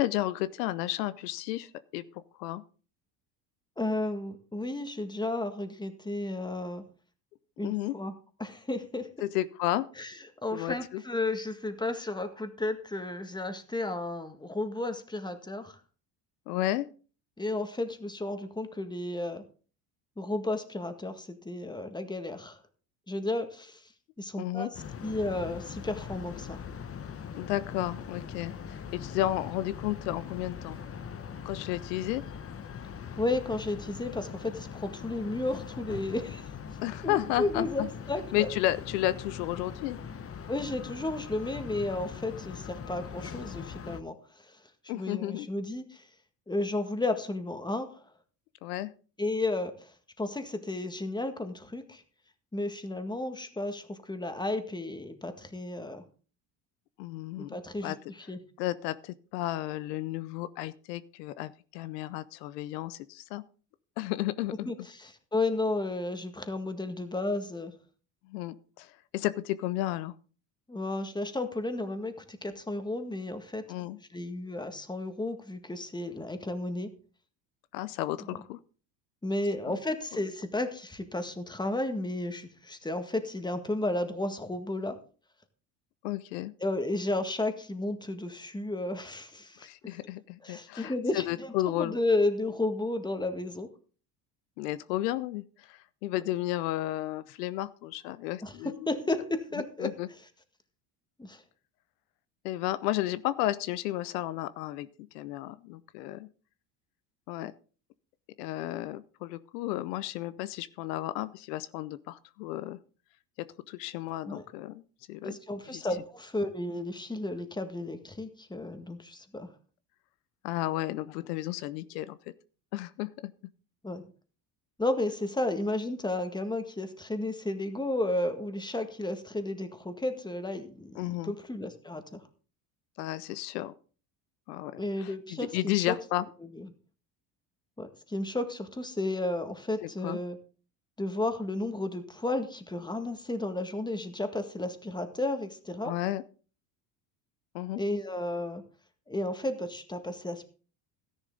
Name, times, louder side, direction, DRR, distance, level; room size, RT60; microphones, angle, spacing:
voice 1, 0.0-2.0 2.4-2.6 7.6-7.9 9.2-9.9 10.5-11.0 16.5-16.9 24.4-24.7 27.3-30.8 31.4-32.2 36.8-37.9 38.3-40.0 44.9-45.5 48.6-48.9 57.0-57.5 57.8-58.0 58.6-63.4 64.0-64.7 68.3-70.1 73.7-74.0 77.7-78.6 79.6-79.7 80.1-80.2 86.0-86.5 89.6-91.9 94.6-98.7 99.8-100.1 102.4-104.9 105.1-106.3 107.3-107.5 108.4-112.8 113.7-114.8 115.1-115.3 115.7-115.8 120.4-122.2 122.7-123.3 131.0-131.3 133.0-133.7 134.5-136.3 139.8-140.2 145.8-146.2 147.5-147.8, left 15 dB, 85° left, 16 dB, 0.7 m, -32 dB
voice 2, 3.8-6.9 7.6-8.1 8.4-9.1 10.0-10.1 10.4-15.8 17.4-19.4 20.2-22.6 23.1-23.8 24.2-26.6 33.2-36.5 37.0-38.5 40.5-44.2 44.5-44.6 44.9-46.0 46.5-48.0 49.2-52.0 52.5-56.0 57.4-58.4 64.6-67.8 70.7-76.9 78.3-78.4 79.2-85.0 86.6-89.7 90.4-93.7 98.4-99.9 101.2-101.4 114.3-114.4 115.2-119.5 123.8-124.1 124.8-132.2 134.8-136.0 136.5-136.7 137.8-140.4 141.0-146.0 147.8-148.6 149.1-150.4, left 2 dB, 10° left, 8 dB, 1.7 m, -33 dB
sound 1, 24.7-44.0, left 7 dB, 30° left, 1.0 m, -41 dB
13.0 x 10.5 x 3.9 m, 0.38 s
supercardioid pair, 85°, 47 cm